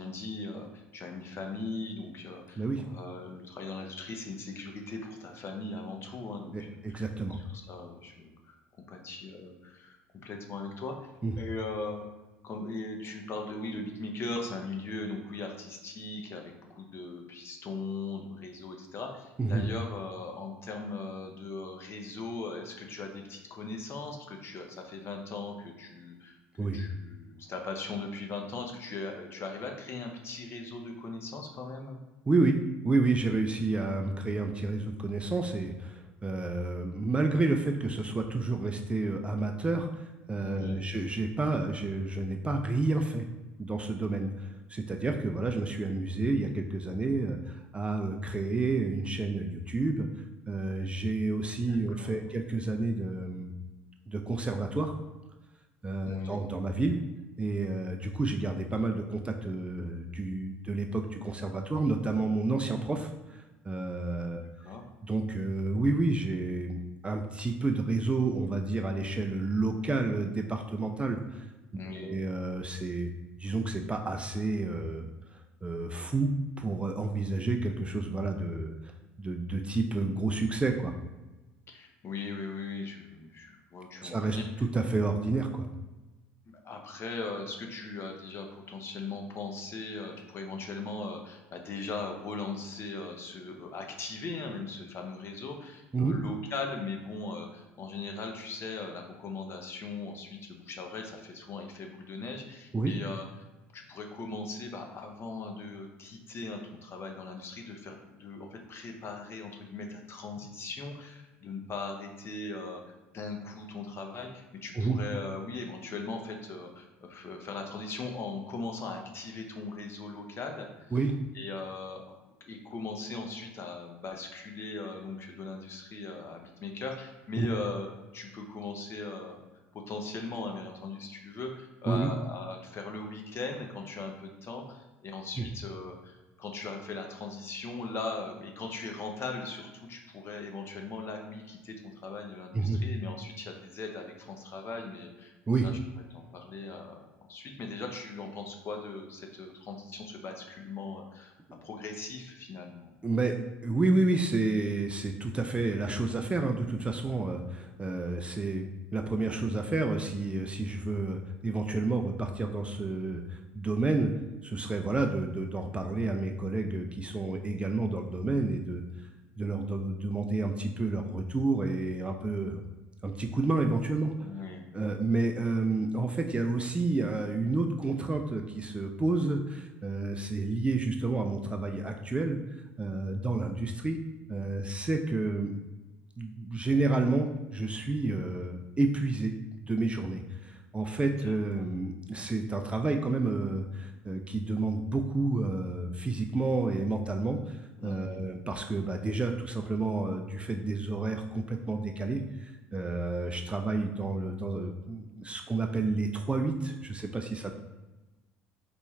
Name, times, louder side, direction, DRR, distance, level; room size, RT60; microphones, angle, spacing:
voice 1, 0.0-6.7 7.0-7.1 7.3-11.1 11.4-12.1 12.4-32.0 40.3-40.8 51.7-52.2 56.0-56.4 64.3-64.8 71.7-72.1 81.7-84.5 86.5-103.2 103.7-112.8 113.1-120.9 121.3-122.2 122.5-129.4 129.7-145.3 145.6-145.7 146.1-146.9 147.3-152.9 174.2-174.6 191.2-191.7 197.8-198.3, left 3 dB, 40° left, 3 dB, 0.6 m, -39 dB
voice 2, 6.5-7.4 11.2-11.4 19.4-19.7 26.6-26.8 32.3-32.6 32.8-43.3 43.6-50.1 50.5-53.5 54.1-54.9 55.8-57.0 57.4-64.4 65.0-71.5 71.9-73.1 73.4-76.3 76.6-78.7 79.2-80.9 84.0-85.7 95.9-96.2 102.7-102.9 114.8-115.0 120.9-121.2 127.4-127.5 131.9-132.1 135.4-135.5 142.5-142.8 145.5-145.7 153.0-153.3 153.6-164.1 164.4-169.1 169.4-172.6 173.0-174.3 174.7-182.4 182.8-184.0 184.3-185.6 186.2-189.3 189.6-207.5, right 3 dB, 15° right, 3 dB, 0.4 m, -30 dB
4.2 x 2.2 x 3.1 m, 1.1 s
hypercardioid pair, 65°, 7 cm